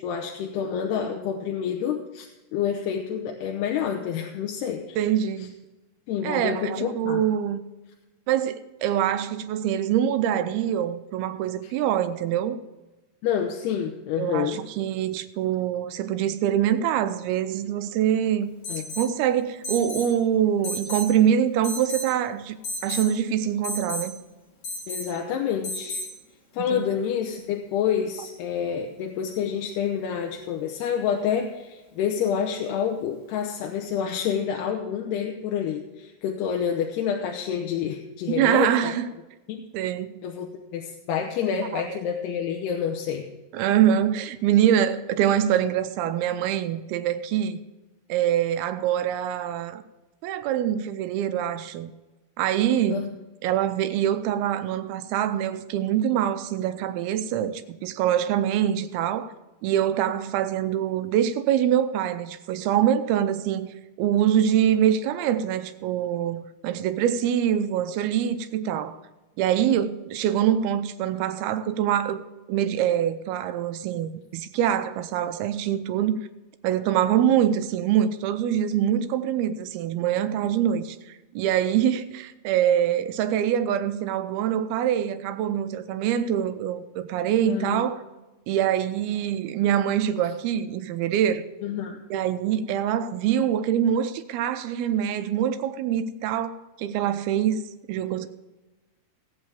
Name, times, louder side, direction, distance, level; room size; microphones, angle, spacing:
voice 1, 0.0-2.3 2.5-5.0 6.1-7.2 11.6-11.7 13.2-14.6 18.7-18.8 24.9-26.0 26.5-38.9 39.5-39.6 40.2-43.3 52.9-53.1 87.4-87.9 91.6-92.0, left 8 dB, 90° left, 3.0 m, -28 dB
voice 2, 5.0-5.6 6.2-7.6 8.3-12.6 14.2-18.5 19.0-22.6 22.8-24.2 26.6-26.9 38.3-39.1 39.7-40.2 41.7-41.8 43.5-47.6 48.1-49.8 50.2-51.9 52.4-53.1 53.4-59.3 59.6-69.0 69.4-76.2 76.6-88.0 88.5-91.4 92.1-97.6 97.9-98.3, right 10 dB, 85° right, 2.6 m, -24 dB
Alarm, 18.6-19.1 19.6-20.1 20.6-21.1 21.6-22.1 22.6-23.1 23.6-24.1 24.6-25.1 25.6-26.1, left 1 dB, 40° left, 3.8 m, -33 dB
18.0 x 8.3 x 3.5 m
omnidirectional pair, 4.5 m